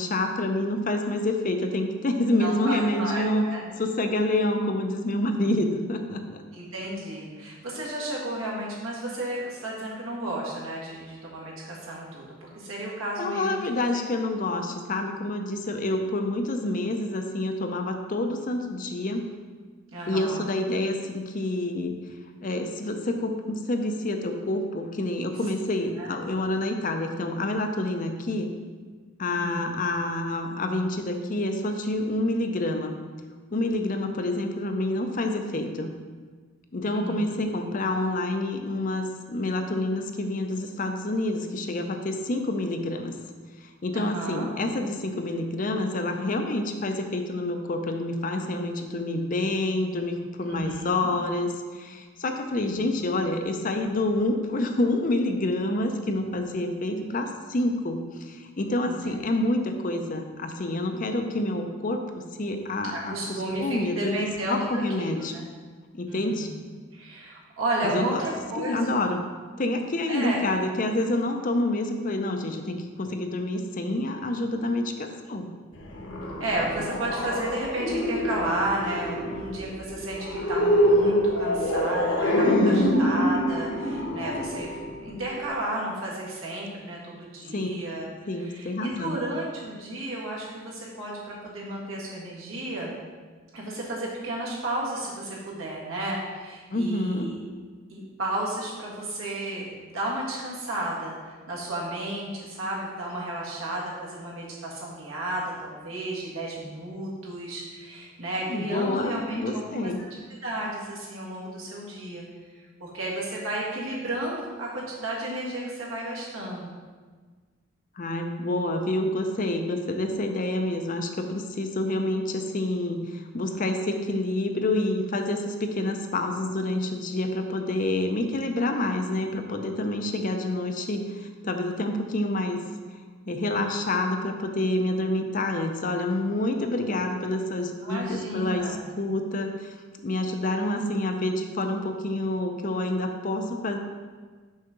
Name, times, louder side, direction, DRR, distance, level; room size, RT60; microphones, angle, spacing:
voice 1, 0.0-3.4 3.8-6.2 13.2-19.3 20.1-22.0 22.4-28.5 29.2-33.0 33.5-35.9 36.7-43.1 43.6-65.3 65.9-66.5 67.8-68.2 68.6-69.2 69.6-75.5 82.5-83.0 87.5-87.7 88.3-89.2 96.7-97.3 108.5-110.0 118.0-132.6 133.3-139.7 140.0-143.8, left 1 dB, 40° left, 5 dB, 0.5 m, -28 dB
voice 2, 2.4-3.7 6.5-14.0 19.9-20.5 26.0-26.1 29.3-29.7 36.9-37.3 43.9-44.5 50.5-51.1 58.8-59.1 62.9-65.4 66.1-66.5 66.9-68.9 70.1-70.4 76.4-88.1 88.4-92.9 93.5-97.4 97.9-112.2 112.8-116.7 137.8-138.8, right 1 dB, 80° right, -4 dB, 1.8 m, -33 dB
sound 1, 75.7-85.5, equal, 60° left, 1.0 m, -26 dB
6.4 x 5.8 x 3.8 m, 1.5 s
head